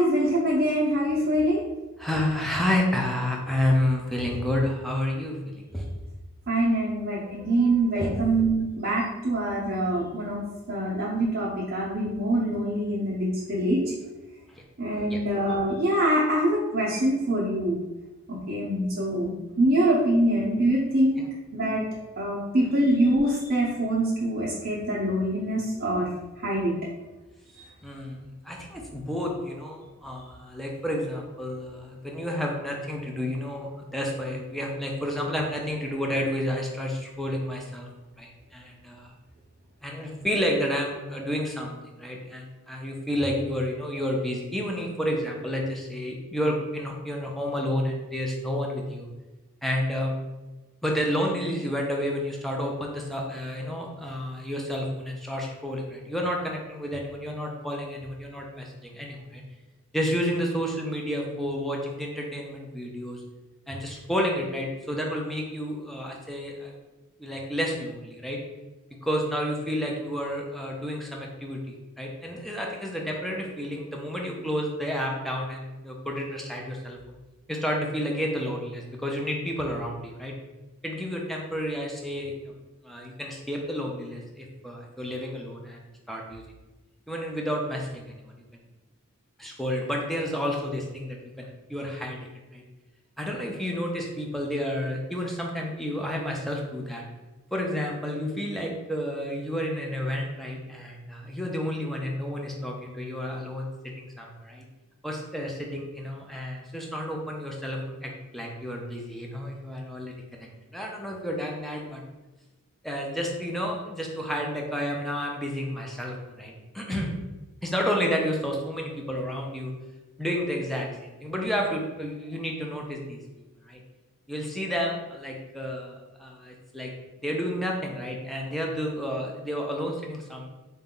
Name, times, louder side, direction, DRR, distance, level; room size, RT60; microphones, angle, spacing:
voice 1, 0.0-1.6 6.5-13.8 14.8-17.8 18.3-21.2 21.5-21.8 22.2-26.1 26.4-26.7 27.6-27.7, right 1 dB, 45° right, -7 dB, 0.6 m, -24 dB
voice 2, 2.0-5.8 8.0-8.2 14.5-14.6 15.1-15.2 21.2-21.3 27.8-37.9 38.2-39.1 39.8-49.1 49.6-50.1 50.8-59.4 59.9-63.2 63.7-66.7 67.2-68.4 69.0-71.6 72.0-77.0 77.5-80.3 80.8-82.3 82.8-85.8 86.1-86.4 87.1-88.3 89.4-92.6 93.2-97.0 97.5-103.7 104.0-104.6 105.0-110.1 110.4-112.0 112.8-117.1 117.6-119.7 120.2-123.8 124.3-126.9 127.2-130.5, equal, ahead, -1 dB, 0.4 m, -30 dB
3.9 x 2.2 x 3.7 m, 1.1 s
head